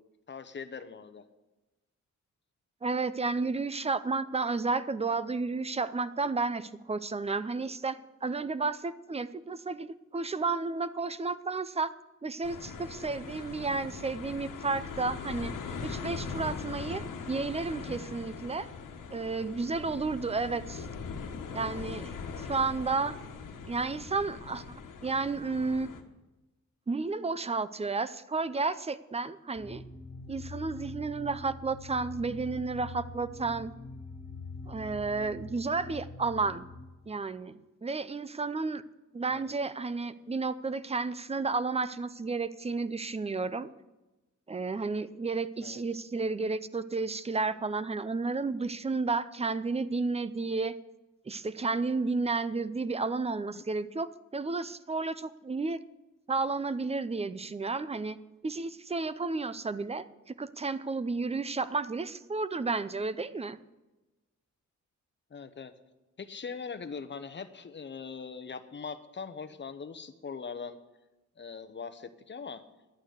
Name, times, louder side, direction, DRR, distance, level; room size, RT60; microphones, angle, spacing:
voice 1, 0.3-1.2 39.3-39.6 45.6-45.8 53.5-53.6 65.3-65.7 66.2-70.8 71.4-72.6, left 5 dB, 35° left, 10 dB, 0.9 m, -41 dB
voice 2, 2.8-11.9 12.2-15.5 15.8-18.7 19.1-20.9 21.5-23.1 23.7-25.9 26.9-29.8 30.3-33.7 34.7-36.7 37.1-38.8 39.1-43.7 44.5-50.8 51.3-55.8 56.3-58.2 58.4-63.6, right 3 dB, 20° right, 15 dB, 0.5 m, -32 dB
sound 1, 12.4-26.0, left 5 dB, 85° left, 1.4 m, -41 dB
sound 2, 29.5-36.8, left 3 dB, 20° left, 3.1 m, -44 dB
11.5 x 9.0 x 8.0 m, 1.1 s
wide cardioid pair, 125°, 31 cm